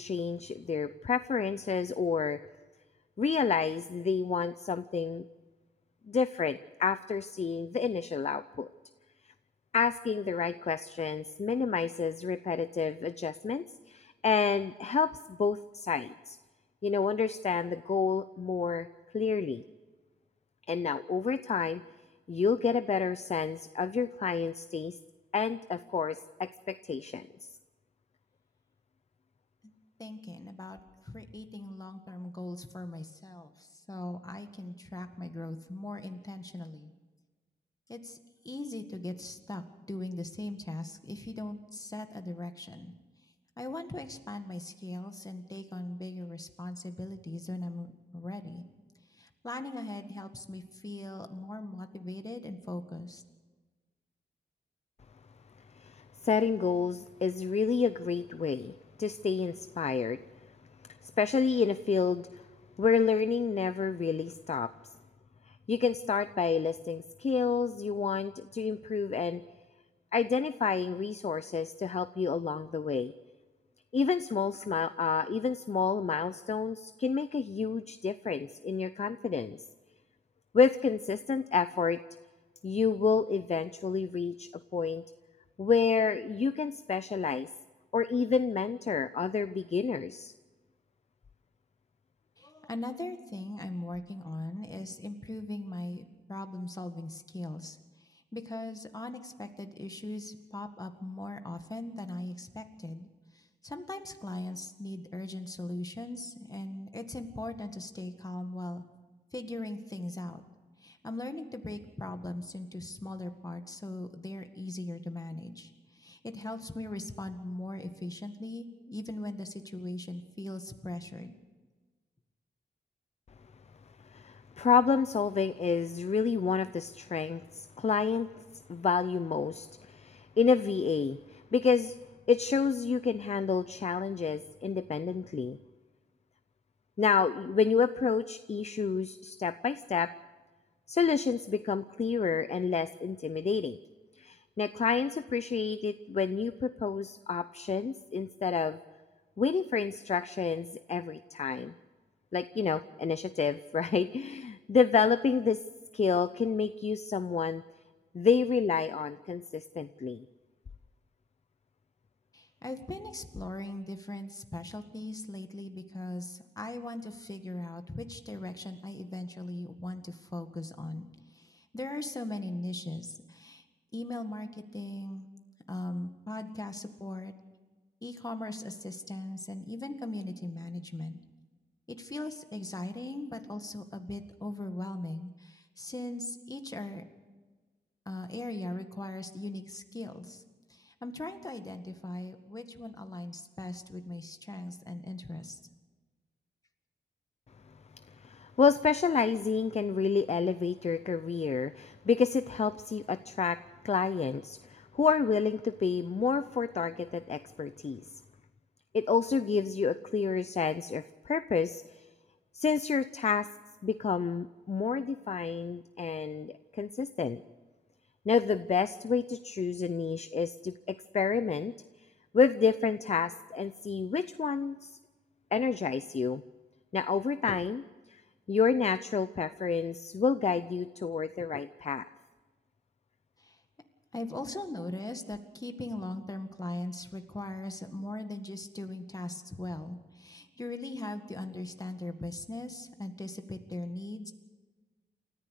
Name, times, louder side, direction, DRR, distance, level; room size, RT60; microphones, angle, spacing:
voice 1, 0.0-2.4 3.2-5.2 6.1-8.7 9.7-16.4 16.8-18.9 19.1-19.6 20.7-21.8 22.3-25.0 25.3-27.3 55.8-58.7 59.0-60.2 61.0-62.5 62.8-64.7 65.5-69.4 70.1-73.1 73.9-79.6 80.5-82.0 82.6-85.0 85.6-87.5 87.9-90.3 124.1-128.4 128.7-132.0 132.3-135.6 137.0-140.1 140.9-143.8 144.2-148.8 149.4-151.7 152.3-155.6 155.9-157.6 158.1-160.2 198.2-203.6 203.8-208.0 208.9-211.8 212.5-213.5 213.8-217.4 218.3-221.7 222.3-225.0 225.5-226.4 226.9-227.8 228.1-228.2 228.5-232.1, left 6 dB, 40° left, 13 dB, 0.5 m, -29 dB
voice 2, 30.0-30.8 31.0-36.9 37.9-38.2 38.4-39.6 39.9-42.9 43.6-48.6 49.2-53.2 92.4-97.8 98.1-103.1 103.3-108.8 109.3-110.4 110.8-121.3 162.3-171.0 171.3-173.6 173.9-175.3 175.7-177.3 178.0-181.2 181.9-187.0 188.1-190.4 190.7-195.6 233.4-233.6 234.1-244.3, left 2 dB, 20° left, 7 dB, 1.9 m, -40 dB
28.5 x 14.5 x 6.5 m, 1.3 s
wide cardioid pair, 130°, 18 cm